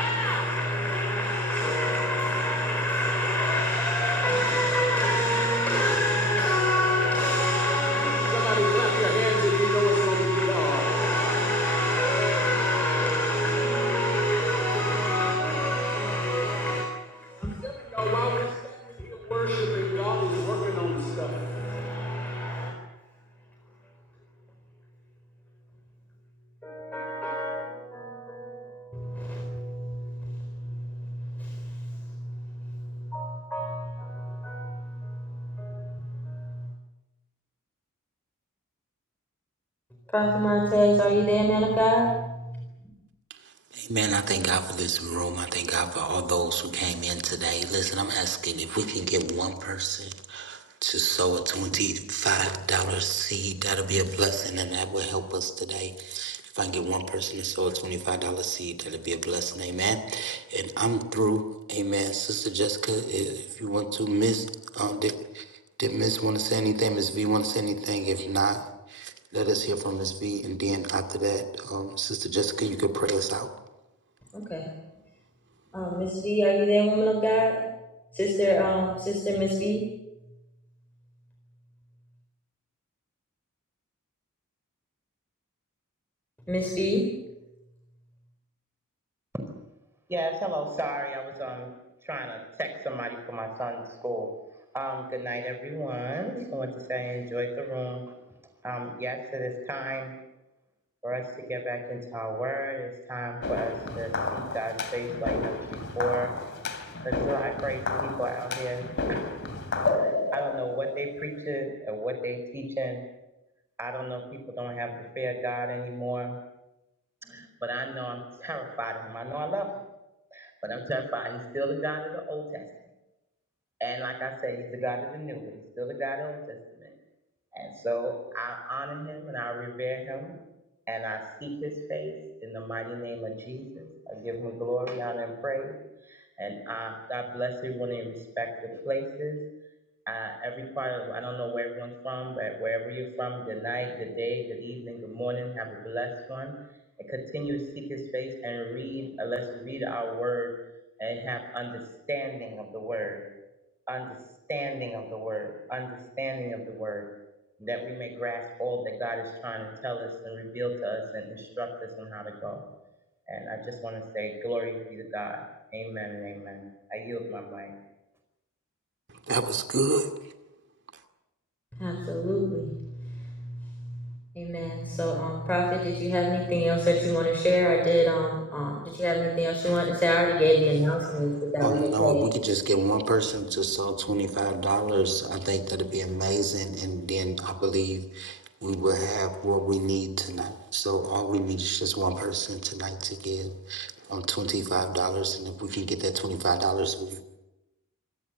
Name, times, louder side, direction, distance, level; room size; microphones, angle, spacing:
voice 1, 0.0-22.7 26.6-36.7 40.1-42.6 74.3-74.7 75.7-77.6 78.1-79.8 86.5-87.0 171.8-174.1 174.4-182.3, equal, 10° left, 4.4 m, -26 dB
voice 2, 43.7-61.4 61.7-64.5 64.7-65.4 65.8-68.6 68.9-73.5 169.3-170.1 179.6-179.8 181.6-197.2, right 3 dB, 55° right, 2.3 m, -28 dB
voice 3, 90.1-91.7 92.0-94.3 94.7-98.2 98.6-100.2 101.0-106.3 107.0-109.2 109.9-113.0 113.8-116.4 117.2-119.7 120.3-122.7 123.8-126.9 127.5-130.4 130.9-135.8 136.0-139.4 140.1-146.5 147.0-150.5 151.0-153.2 153.9-154.2 154.5-157.1 157.6-162.6 163.3-165.4 165.7-167.7, right 1 dB, 10° right, 4.9 m, -33 dB
sound 1, 103.4-111.5, left 3 dB, 55° left, 3.0 m, -31 dB
26.5 x 18.5 x 8.9 m
head